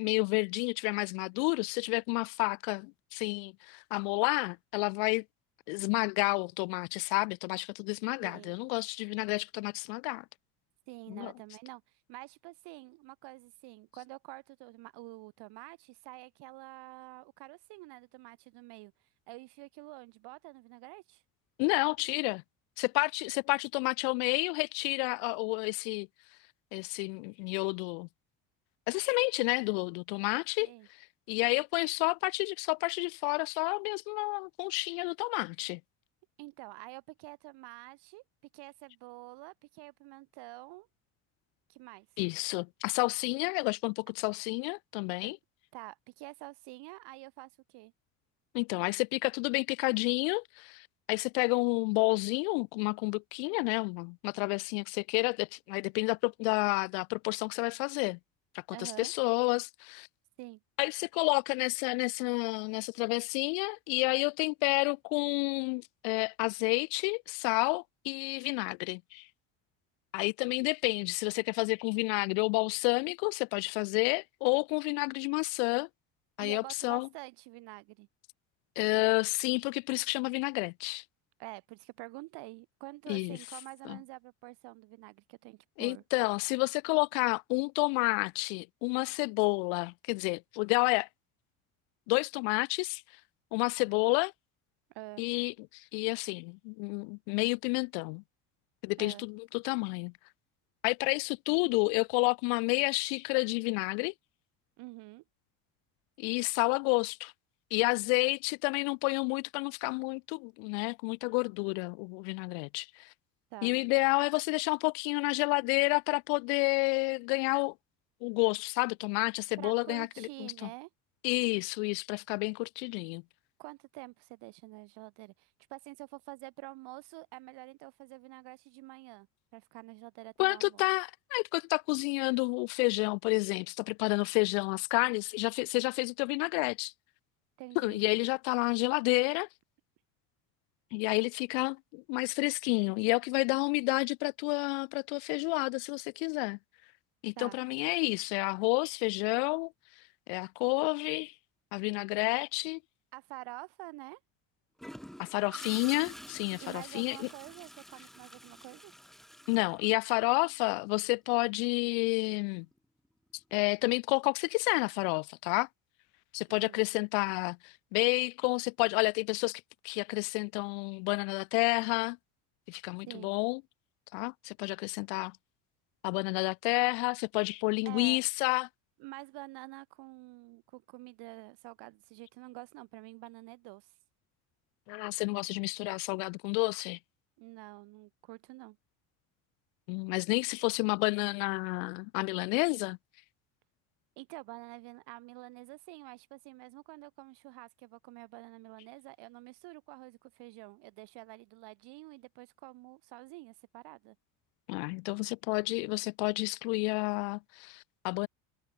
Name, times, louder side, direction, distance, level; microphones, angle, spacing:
voice 1, 0.0-5.2 5.7-10.2 11.1-11.3 21.6-22.4 22.8-26.1 26.7-28.1 28.9-30.7 31.3-35.8 42.2-45.4 48.5-58.2 58.5-60.1 60.8-69.3 70.1-75.9 76.4-77.1 78.8-81.0 83.1-83.4 83.8-84.0 85.8-91.1 92.1-93.0 93.5-94.3 95.2-98.2 98.8-100.1 100.8-104.1 106.2-107.3 107.7-113.1 113.6-117.7 118.2-120.7 121.2-123.2 130.4-136.9 137.8-139.5 140.9-146.6 147.2-149.7 150.3-151.3 151.7-152.8 155.2-157.3 159.5-162.7 163.5-165.7 166.3-172.2 172.7-173.6 174.1-175.3 176.0-178.7 184.9-187.0 189.9-193.0 204.7-208.3, left 40 dB or more, 75° left, 0.5 m, -30 dB
voice 2, 8.2-8.6 10.9-11.8 12.1-18.9 19.3-21.2 30.6-30.9 36.4-38.2 38.5-40.9 41.7-42.1 45.2-45.4 45.7-47.9 58.7-59.1 60.4-60.6 76.4-78.1 81.4-86.0 94.9-95.2 99.0-99.3 104.8-105.2 113.5-113.7 119.6-120.9 123.6-129.3 129.5-130.8 137.6-138.0 147.4-147.6 153.1-154.2 156.6-158.9 166.5-166.8 173.1-173.3 177.8-178.2 179.0-183.9 187.4-188.8 194.2-204.2, right 23 dB, 70° right, 3.2 m, -48 dB
Gurgling / Toilet flush, 154.8-160.5 162.5-162.8, equal, ahead, 6.9 m, -49 dB
supercardioid pair, 90°, 42 cm